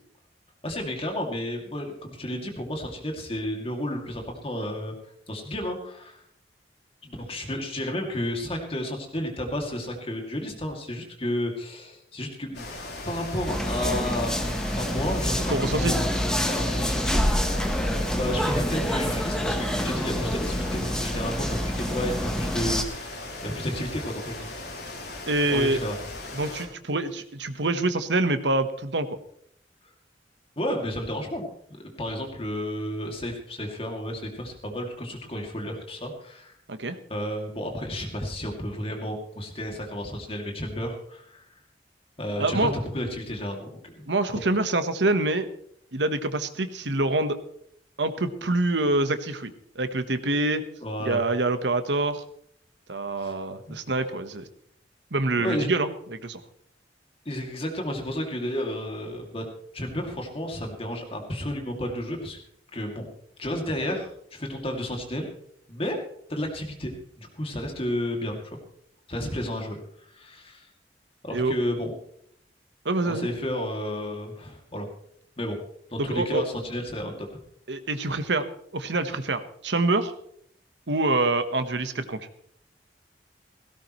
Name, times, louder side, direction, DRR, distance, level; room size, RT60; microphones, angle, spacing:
voice 1, 0.6-4.9 5.3-6.2 7.0-12.7 13.1-14.4 14.8-17.3 18.1-24.5 25.5-26.0 30.6-31.4 32.0-36.5 37.1-41.4 42.2-44.1 44.3-44.4 50.2-50.4 50.8-51.2 53.2-53.4 53.7-53.8 55.4-55.7 57.2-59.5 59.7-62.4 62.7-63.1 63.4-65.3 65.7-66.0 66.3-68.6 69.1-70.7 71.2-71.9 73.0-74.9 75.4-75.6 75.9-77.1, left 1 dB, 35° left, 2 dB, 2.5 m, -32 dB
sound 1, 12.5-26.7, left 2 dB, 70° left, 3.9 m, -38 dB
sound 2, 13.5-22.8, equal, 5° left, 1.3 m, -27 dB
voice 2, 15.5-16.0 25.3-25.8 26.3-29.2 36.7-37.0 42.4-42.8 44.1-45.5 45.9-47.4 48.0-50.6 51.0-52.2 52.9-54.5 55.1-56.4 71.3-71.6 72.8-73.3 76.0-76.4 77.7-78.5 78.7-80.1 80.9-82.2, right 2 dB, 85° right, 10 dB, 1.3 m, -26 dB
17.5 x 16.5 x 3.2 m, 0.67 s
head